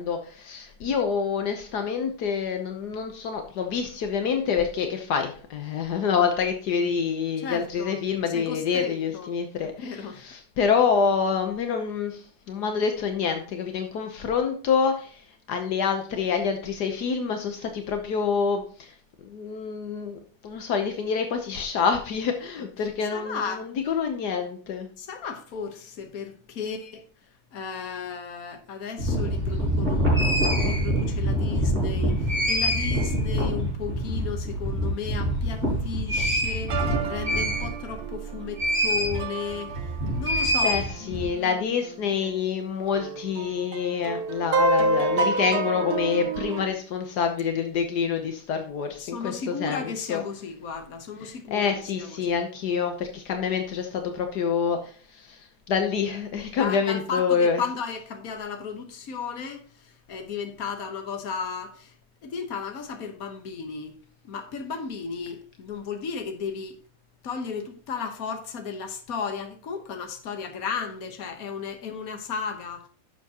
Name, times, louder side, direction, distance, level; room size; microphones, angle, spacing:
voice 1, 0.0-9.9 10.2-15.2 15.5-18.9 19.3-24.9 40.6-40.8 41.1-50.2 51.2-55.4 55.7-57.6, left 6 dB, 75° left, 1.5 m, -27 dB
voice 2, 7.4-8.0 8.3-9.3 9.6-10.2 23.1-23.7 25.0-27.1 27.5-41.8 49.0-52.4 56.6-62.0 62.2-64.0 64.2-66.8 67.2-72.9, left 6 dB, 60° left, 1.6 m, -35 dB
sound 1, 29.0-38.0 38.6-39.2 39.5-41.3, equal, 45° right, 5.0 m, -25 dB
sound 2, 36.7-41.9 42.2-42.3 42.9-46.7, right 3 dB, 70° right, 1.4 m, -29 dB
10.5 x 7.0 x 2.9 m
omnidirectional pair, 1.7 m